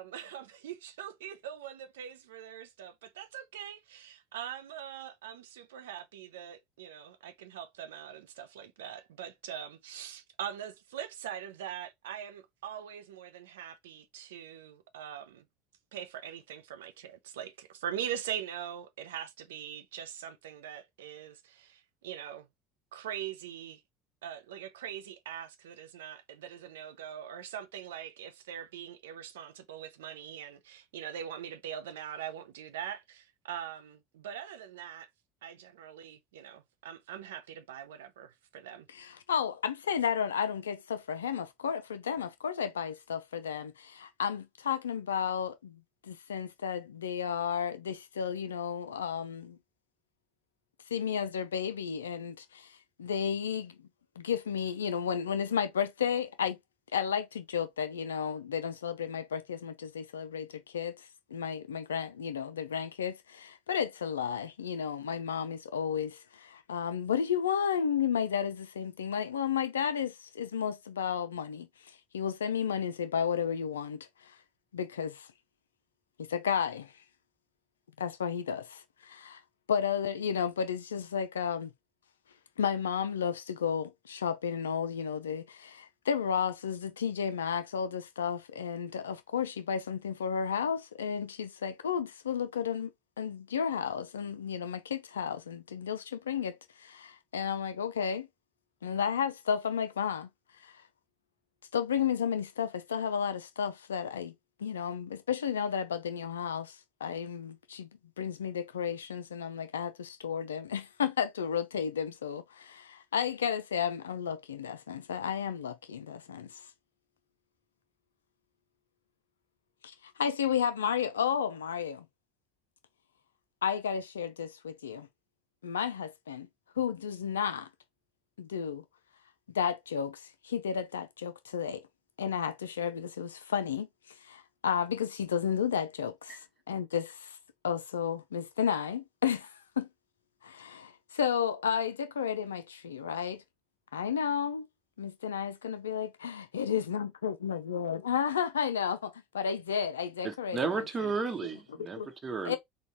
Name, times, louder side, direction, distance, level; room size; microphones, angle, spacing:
voice 1, 0.0-15.4 15.9-22.5 22.9-23.8 24.2-35.1 35.4-38.9, right 10 dB, 80° right, 0.5 m, -42 dB
voice 2, 38.9-49.6 50.9-53.7 54.2-56.6 56.9-74.4 74.7-75.3 76.2-76.9 78.0-79.4 79.7-81.7 82.6-92.9 93.2-98.3 98.8-100.3 100.6-100.8 101.7-104.3 104.6-107.9 108.2-116.7 119.8-122.1 123.6-125.1 125.6-126.5 126.8-127.7 128.4-128.8 129.5-131.8 132.2-137.4 137.6-139.9 140.4-143.4 143.9-144.7 145.0-150.8 152.0-152.1 152.5-152.6, left 7 dB, 85° left, 0.3 m, -33 dB
voice 3, 150.2-152.6, right 4 dB, 30° right, 0.9 m, -33 dB
3.8 x 2.2 x 2.9 m
hypercardioid pair, 70°, 0 cm